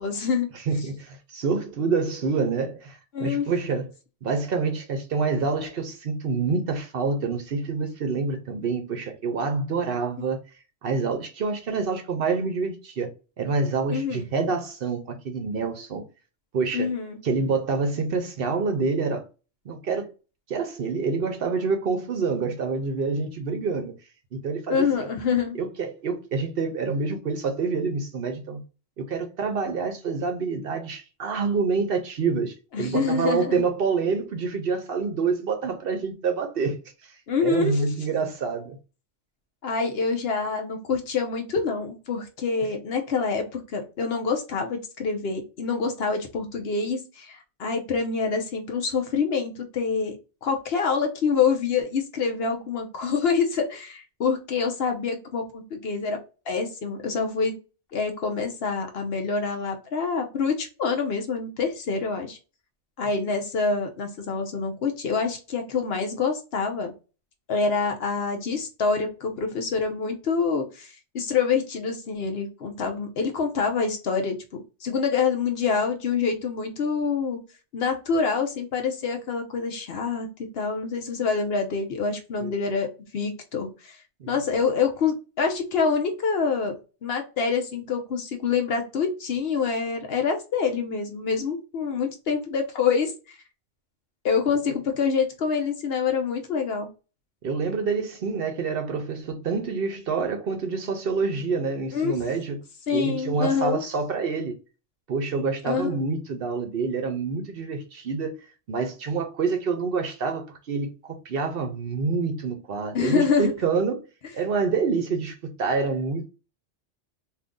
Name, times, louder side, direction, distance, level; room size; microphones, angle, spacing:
voice 1, 0.0-0.5 3.1-3.5 13.9-14.2 16.7-17.2 24.7-25.6 32.7-33.6 37.3-37.8 39.6-50.2 50.4-56.2 56.5-57.5 57.9-62.4 63.0-66.9 67.5-77.4 77.7-80.3 80.5-82.9 83.1-84.0 84.3-86.7 87.0-93.4 94.2-96.9 101.9-102.2 102.9-103.8 105.6-106.0 112.9-113.5, left 5 dB, 60° left, 0.8 m, -26 dB
voice 2, 0.5-3.9 4.2-10.4 10.8-16.0 16.5-16.9 17.2-19.3 19.7-20.1 20.5-23.9 24.3-24.9 25.6-28.6 29.0-37.2 37.4-38.8 82.4-82.5 84.2-84.3 94.6-94.8 97.4-102.6 102.9-104.5 105.1-108.3 108.7-110.9 111.2-114.0 114.3-116.2, right 4 dB, 60° right, 0.7 m, -27 dB
2.6 x 2.6 x 3.5 m
omnidirectional pair, 1.2 m